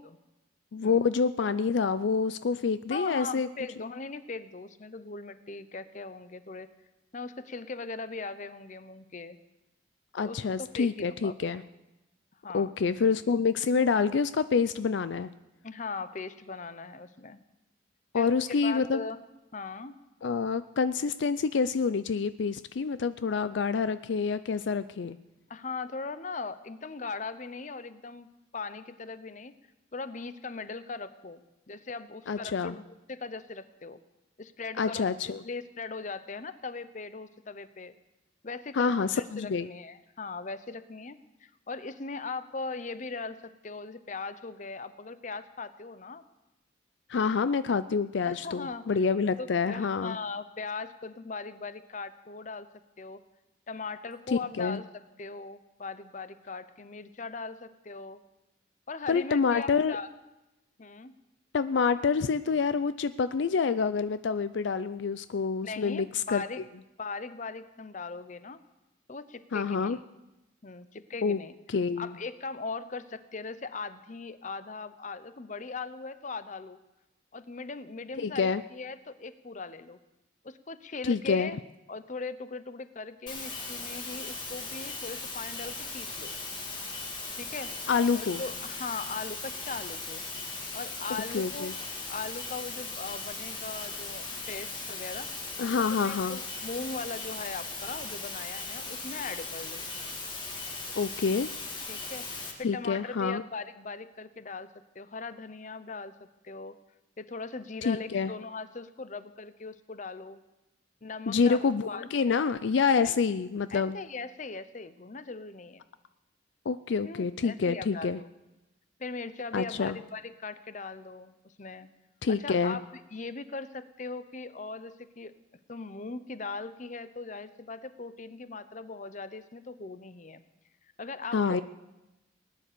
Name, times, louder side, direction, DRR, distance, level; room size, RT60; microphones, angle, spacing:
voice 1, 0.7-3.5 10.1-11.6 12.5-15.3 18.1-19.0 20.2-25.2 32.3-32.7 34.8-35.4 38.7-39.7 47.1-50.2 54.3-54.8 59.1-60.0 61.5-66.4 69.5-70.0 71.2-71.4 71.7-72.1 78.2-78.6 81.0-81.5 87.9-88.4 91.3-91.7 95.6-96.4 101.0-101.5 102.6-103.4 107.8-108.3 111.3-114.0 116.7-118.2 119.5-120.0 122.2-122.8 131.3-131.6, left 5 dB, 70° left, 13 dB, 0.4 m, -27 dB
voice 2, 2.9-6.7 7.1-9.4 10.2-11.3 12.4-12.7 15.6-17.4 18.1-18.3 18.6-19.2 19.5-20.0 25.5-29.5 29.9-31.4 31.7-34.0 34.4-37.9 38.4-46.2 48.2-49.0 49.4-52.7 53.0-53.2 53.7-54.8 55.2-58.2 58.9-60.1 60.8-61.1 65.6-66.6 67.0-68.6 69.1-70.0 70.6-71.5 72.0-76.8 77.3-80.0 80.4-81.6 81.9-86.3 87.4-87.7 88.1-90.2 90.7-91.7 92.1-95.3 95.7-95.8 96.0-99.8 101.9-104.7 104.9-106.1 106.4-106.7 107.2-110.4 111.0-112.3 113.0-113.2 113.7-115.8 117.0-118.3 119.0-121.9 122.3-122.8 123.1-125.3 125.7-130.4 131.0-131.6, left 4 dB, 40° left, 13 dB, 0.7 m, -39 dB
sound 1, 83.3-102.5, left 3 dB, 25° left, 2.2 m, -38 dB
19.0 x 10.0 x 6.7 m, 0.98 s
head